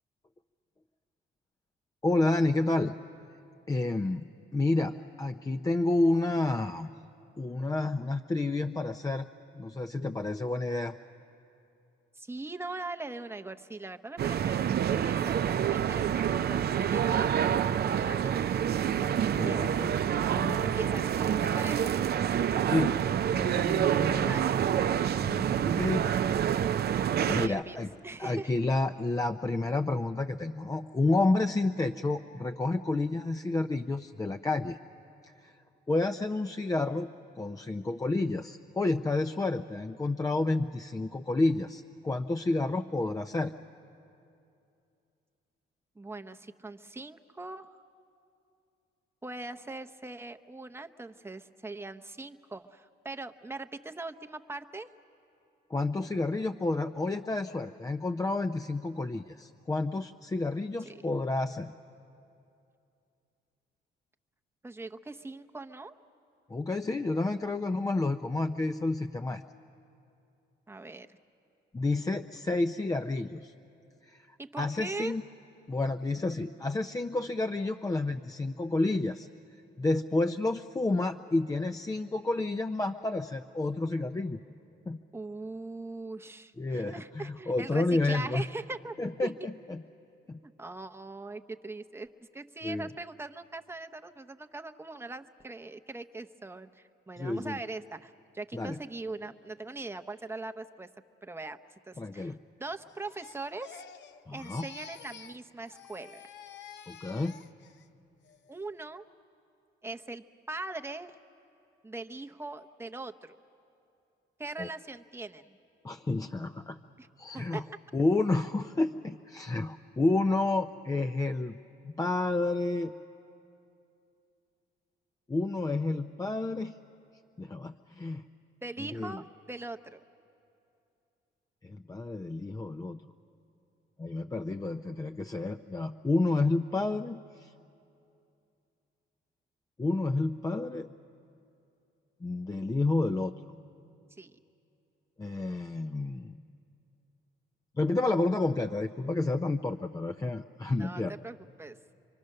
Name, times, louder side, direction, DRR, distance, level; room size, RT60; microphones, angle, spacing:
voice 1, 2.0-2.9 3.7-4.3 4.5-6.9 7.4-9.3 9.5-11.0 19.3-19.9 20.3-20.7 22.7-23.0 23.4-24.5 25.2-26.1 26.6-26.9 27.2-27.9 28.2-34.8 35.2-35.5 35.9-37.1 37.4-43.5 55.7-61.7 66.5-69.4 71.7-73.5 74.1-74.3 74.6-75.2 75.7-79.3 79.8-84.4 84.9-85.0 86.6-88.4 89.0-89.8 90.3-90.4 92.6-92.9 97.2-97.6 98.5-98.8 102.0-102.4 104.3-104.7 106.9-107.4 114.6-114.7 115.8-116.8 117.2-117.6 117.9-121.6 121.8-122.9 125.3-126.8 127.4-128.2 128.9-129.2 131.6-133.0 134.0-137.5 139.8-140.9 142.2-143.3 145.2-146.4 147.8-151.1, left 2 dB, 15° left, 6 dB, 0.5 m, -30 dB
voice 2, 12.2-14.6 14.9-20.3 20.6-22.0 24.2-24.6 27.2-28.5 46.0-47.8 49.2-54.9 60.9-61.0 64.6-65.9 70.7-71.2 74.4-75.2 85.1-88.9 89.2-89.3 90.4-100.9 101.2-101.6 101.9-103.8 104.3-106.2 108.5-109.1 109.8-111.2 111.8-113.4 114.4-115.6 117.0-117.1 117.3-117.6 128.6-130.0 144.2-144.4 150.8-151.8, right 3 dB, 10° right, 7 dB, 0.8 m, -41 dB
sound 1, 14.2-27.5, right 9 dB, 55° right, 0.6 m, -27 dB
Crying sobbing, 102.9-105.4 105.7-107.9 108.2-108.6, left 6 dB, 65° left, 0.9 m, -49 dB
26.0 x 24.0 x 6.6 m, 2.7 s
cardioid pair, 90°, 20 cm